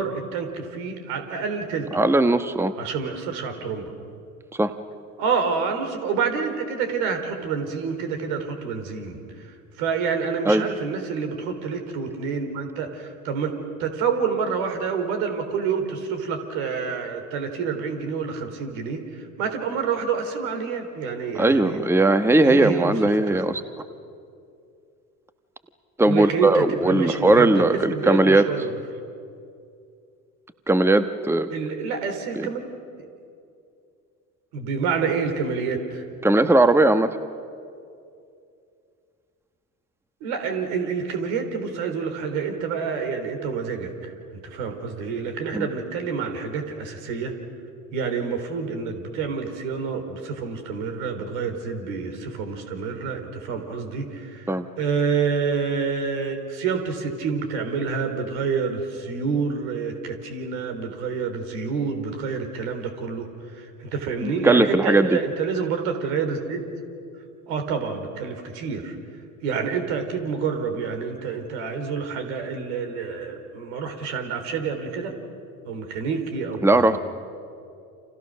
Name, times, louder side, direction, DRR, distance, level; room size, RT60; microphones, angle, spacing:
voice 1, 0.0-1.9 2.8-3.9 5.2-9.5 9.8-13.5 13.8-21.8 22.4-22.9 23.3-23.4 26.0-28.7 31.5-32.7 34.5-36.0 40.2-44.1 44.4-47.3 47.9-66.7 67.5-69.0 69.4-75.1 75.7-77.0, right 5 dB, 75° right, 5 dB, 3.9 m, -28 dB
voice 2, 1.9-2.7 4.5-4.7 10.5-10.7 21.3-23.6 26.0-28.5 30.7-31.5 32.4-32.5 36.2-37.2 45.5-45.7 54.5-54.6 64.2-65.2 76.6-77.0, right 2 dB, 5° right, 10 dB, 1.2 m, -19 dB
29.5 x 27.5 x 6.5 m, 2.5 s
hypercardioid pair, 65°, 44 cm